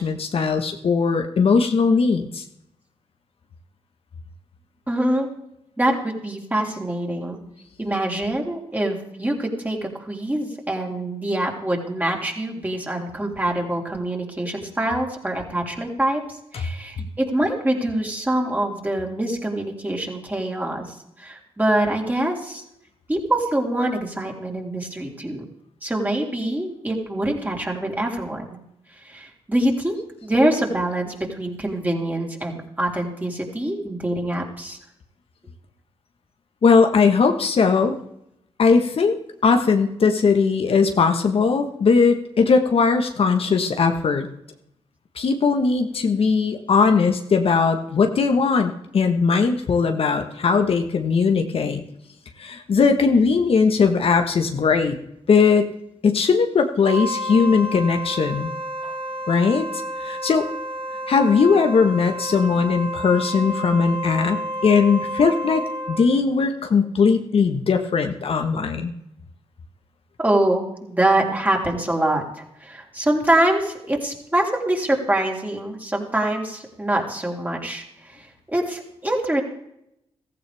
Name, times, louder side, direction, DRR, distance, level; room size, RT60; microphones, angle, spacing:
voice 1, 0.0-2.4 36.6-37.9 38.6-44.3 45.2-51.8 52.4-55.0 55.3-55.7 56.0-58.5 59.3-59.6 60.0-60.5 61.1-68.9, left 5 dB, 60° left, 6 dB, 1.3 m, -19 dB
voice 2, 4.9-5.3 5.8-7.4 7.8-16.2 16.5-22.6 23.1-25.4 25.8-28.6 28.9-34.8 70.2-79.4, right 1 dB, 15° right, -1 dB, 3.8 m, -24 dB
Wind instrument woodwind instrument, 56.8-66.1, equal, 55° right, 5.0 m, -30 dB
15.5 x 14.5 x 3.5 m, 0.78 s
cardioid pair, 65°, 11 cm